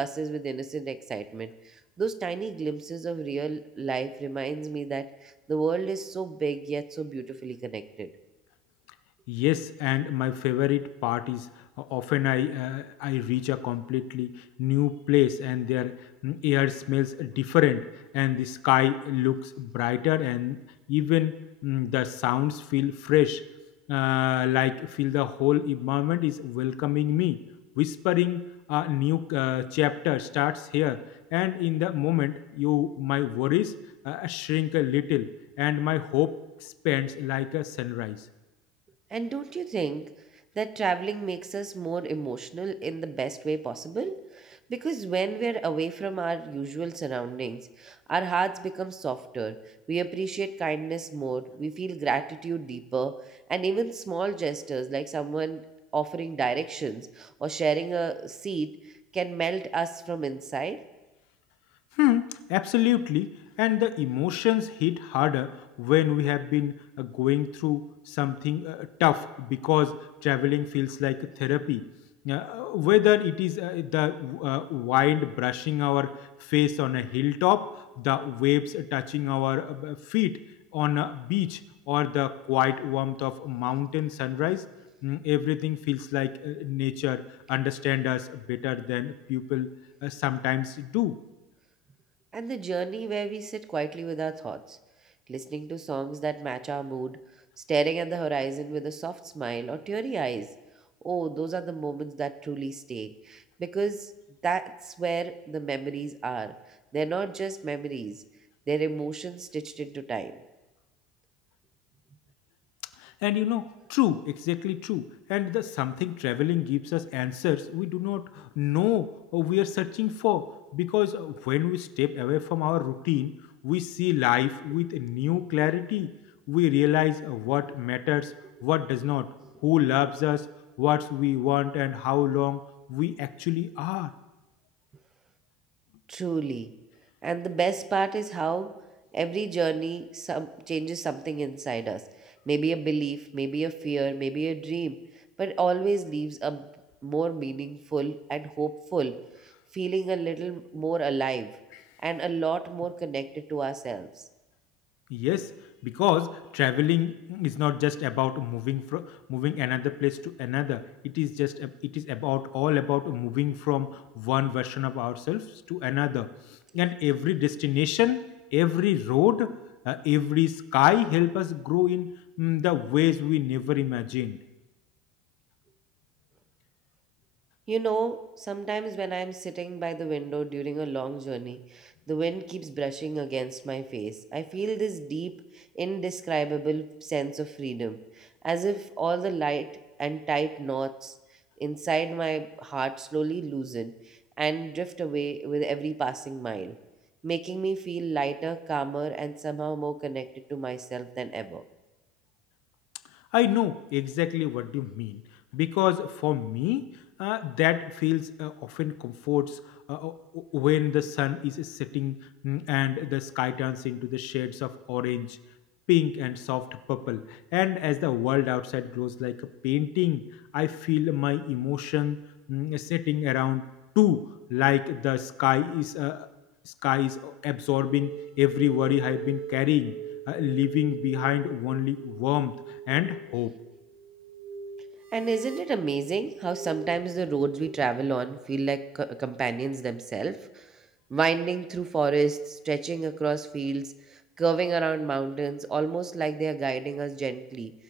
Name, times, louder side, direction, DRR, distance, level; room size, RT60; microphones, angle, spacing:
voice 1, 0.0-8.1 39.1-40.1 40.6-49.6 49.9-55.6 55.9-58.7 59.1-60.8 92.3-94.8 95.3-97.2 97.7-100.5 101.0-104.1 104.4-106.5 106.9-108.2 108.7-110.3 136.1-136.7 137.2-138.7 139.1-145.0 145.4-146.7 147.0-149.2 149.4-151.5 152.0-154.1 177.7-189.7 190.0-191.1 191.6-196.7 197.2-201.6 235.1-240.7 241.1-247.7, right 5 dB, 20° right, 14 dB, 0.6 m, -30 dB
voice 2, 9.3-11.5 11.8-16.0 16.2-17.8 18.1-20.6 20.9-23.4 23.9-27.4 27.8-31.0 31.3-33.7 34.0-35.3 35.6-36.3 36.6-38.2 62.0-65.5 65.8-70.0 70.2-71.9 72.2-76.1 76.4-77.7 78.0-80.4 80.7-81.6 81.9-84.6 85.0-87.2 87.5-89.7 90.0-91.2 113.0-123.3 123.6-126.1 126.5-128.3 128.6-129.3 129.6-130.5 130.8-132.6 132.9-134.1 155.1-155.5 155.8-166.3 166.7-168.3 168.5-169.5 169.8-172.1 172.4-174.4 203.3-205.2 205.5-206.9 207.2-209.6 209.9-212.2 212.4-215.4 215.9-220.2 220.5-222.2 222.5-223.6 224.0-226.3 226.7-230.0 230.3-232.5 232.9-233.5, left 15 dB, 65° left, 14 dB, 0.6 m, -26 dB
sound 1, 227.8-236.9, right 8 dB, 70° right, 1.6 m, -39 dB
20.5 x 7.2 x 4.0 m, 1.1 s
cardioid pair, 140°, 2 cm